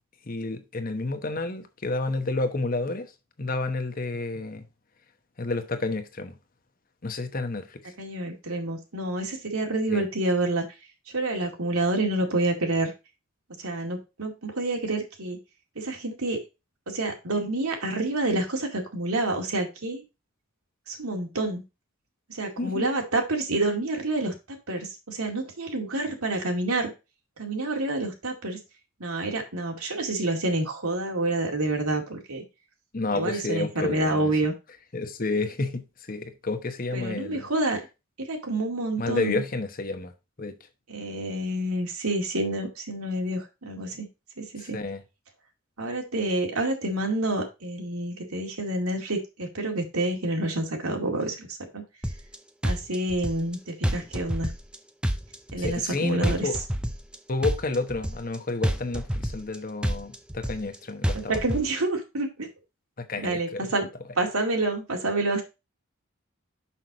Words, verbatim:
Y en el mismo canal que daban el de los acumuladores, daban el de, el de los tacaños extremos. No sé si está en Netflix. Tacaños extremos. No, esa sería re Sí. divertida verla. Yo era del acumulador y no lo podía creer. O sea, no, no no podía creer que esa gente, o sea, dormía arriba de las cosas que acumulaba. O sea, que es un montón. O sea, Ujú. acumulaba tuppers y dormía arriba de los tuppers. O sea, no tenía lugar para caminar. Caminaba arriba de los tuppers. No, era, no, yo no sé si lo hacían en joda o era de, de verdad, porque No, igual pues es sí, una es un enfermedad, problema eso. obvio. Sí, sí. ¿Cómo que se llama? Pero no me El joda, era como un mal de montón. Diógenes se llama, de hecho. Eh, sí, síndrome, síndrome de Dios, algo así. Sí, sí, Sí. sí. Ahora te, ahora te mando el que te dije de Netflix. Espero que esté y que no lo hayan sacado, porque a veces lo sacan. Así mm, te fijas qué onda. El de Sí, los sí, no, tú, acumuladores. tú busca el otro. A lo mejor igual está en Netflix, el de los tacaños extremos. Igual está ¿Para qué bueno. me dio? Tacaños Dale, extremos, pasa, está bueno. pásamelo, pásamelo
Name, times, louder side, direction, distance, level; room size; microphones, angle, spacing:
voice 1, 0.3-3.1 3.4-4.7 5.4-6.3 7.0-7.8 9.9-10.0 22.6-22.9 32.9-34.3 34.9-37.5 39.0-40.1 40.4-40.5 44.6-45.0 55.6-56.6 57.3-61.4 63.0-63.7, left 3 dB, 40° left, 1.0 m, -30 dB
voice 2, 8.0-10.7 11.1-12.9 13.6-15.4 15.8-16.4 16.9-20.0 20.9-21.6 22.3-24.3 24.7-26.9 27.4-28.6 29.0-32.4 33.1-34.5 36.9-37.8 38.2-39.4 40.9-44.1 44.4-44.8 45.8-51.5 51.7-51.8 52.6-54.5 55.5-56.5 61.3-62.5 63.2-63.9 64.2-65.4, right 2 dB, 85° right, 2.2 m, -28 dB
sound 1, 52.0-52.4 52.6-53.6 53.8-54.8 55.0-56.0 56.2-57.2 57.4-58.4 58.6-59.6 59.8-60.8 61.0-61.6, equal, 5° right, 0.5 m, -28 dB
6.2 x 5.8 x 3.9 m
head